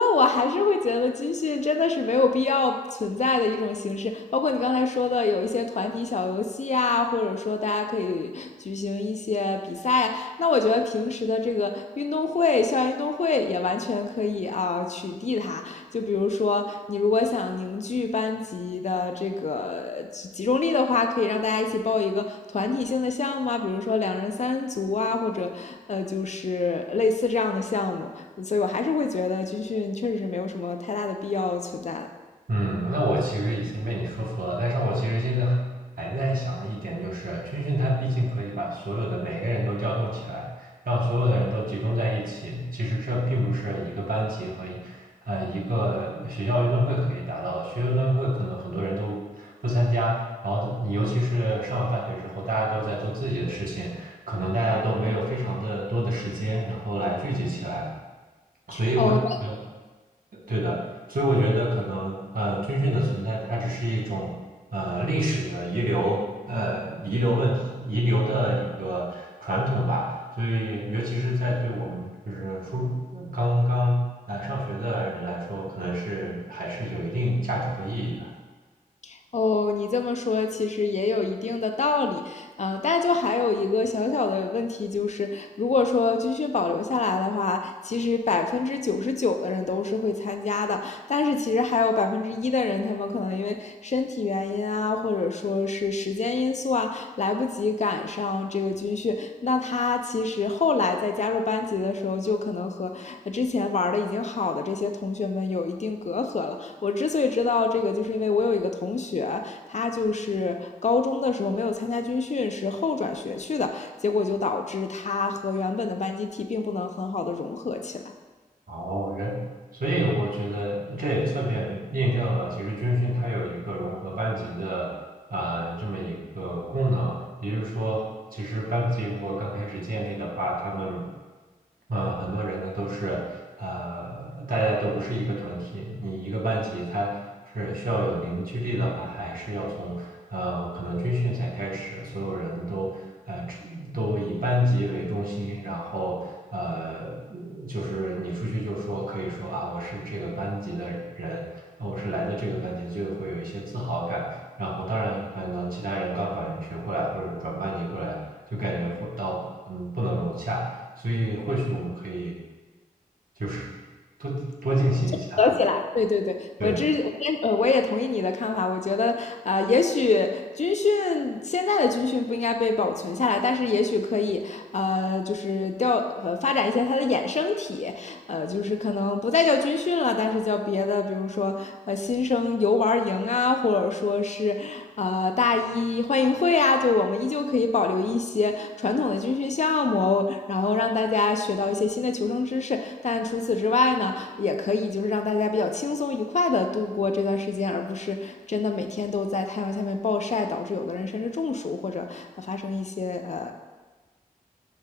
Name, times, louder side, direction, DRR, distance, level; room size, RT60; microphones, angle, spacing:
voice 1, 0.0-32.1 58.7-59.2 79.0-118.1 165.4-203.5, left 4 dB, 50° left, 6 dB, 0.4 m, -25 dB
voice 2, 32.5-35.7 36.0-57.9 58.7-59.2 59.4-59.6 60.5-64.3 64.7-78.3 118.7-119.4 119.8-124.9 125.3-131.1 131.9-158.2 158.5-162.4 163.4-163.7 164.2-165.5 166.6-166.8, equal, 70° right, -3 dB, 0.9 m, -28 dB
6.6 x 3.2 x 2.2 m, 1.3 s
wide cardioid pair, 45°, 15 cm